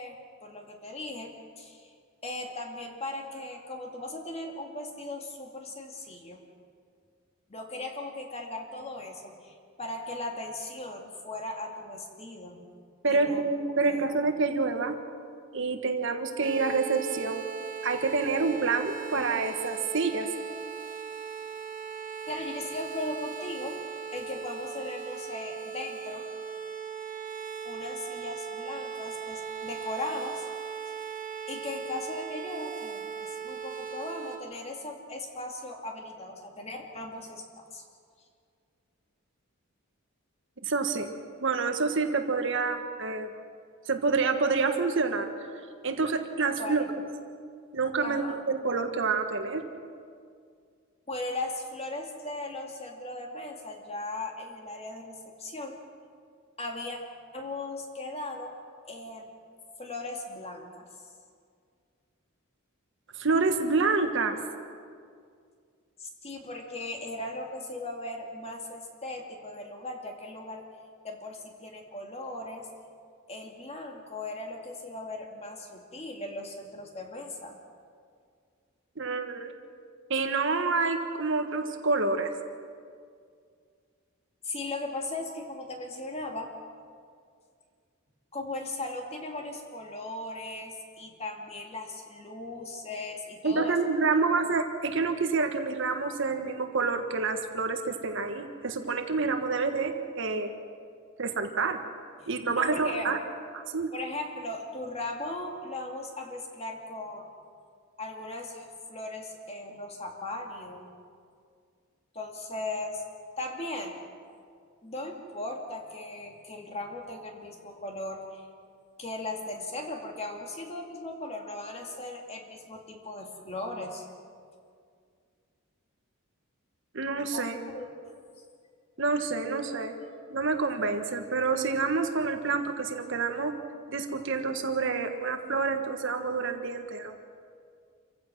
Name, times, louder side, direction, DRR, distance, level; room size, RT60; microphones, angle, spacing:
voice 1, 0.0-1.9 2.2-6.4 7.5-12.6 13.1-14.0 22.3-23.8 24.1-26.3 27.6-30.5 31.5-37.8 46.6-46.9 48.0-48.4 51.1-55.8 56.6-57.0 57.3-58.5 58.9-59.3 59.8-60.9 66.0-70.6 71.0-72.7 73.3-77.6 84.4-86.5 88.3-93.8 102.2-102.3 102.6-103.1 103.9-107.3 108.0-110.8 112.1-113.0 113.4-114.0 114.8-118.4 119.0-124.1 127.3-127.4 127.7-128.1, left 2 dB, 30° left, 2 dB, 2.4 m, -38 dB
voice 2, 13.0-15.0 15.5-17.4 17.8-20.3 40.6-41.1 41.4-43.3 43.9-45.3 45.8-46.8 47.7-49.6 63.2-64.4 79.0-79.5 80.1-82.3 93.4-100.5 101.2-101.8 102.3-103.2 103.5-103.9 126.9-127.5 129.0-130.0 130.3-133.5 133.9-137.2, right 4 dB, 60° right, 6 dB, 1.5 m, -28 dB
sound 1, 16.4-34.4, right 7 dB, 40° right, 2.3 m, -38 dB
27.5 x 15.5 x 6.1 m, 2.2 s
head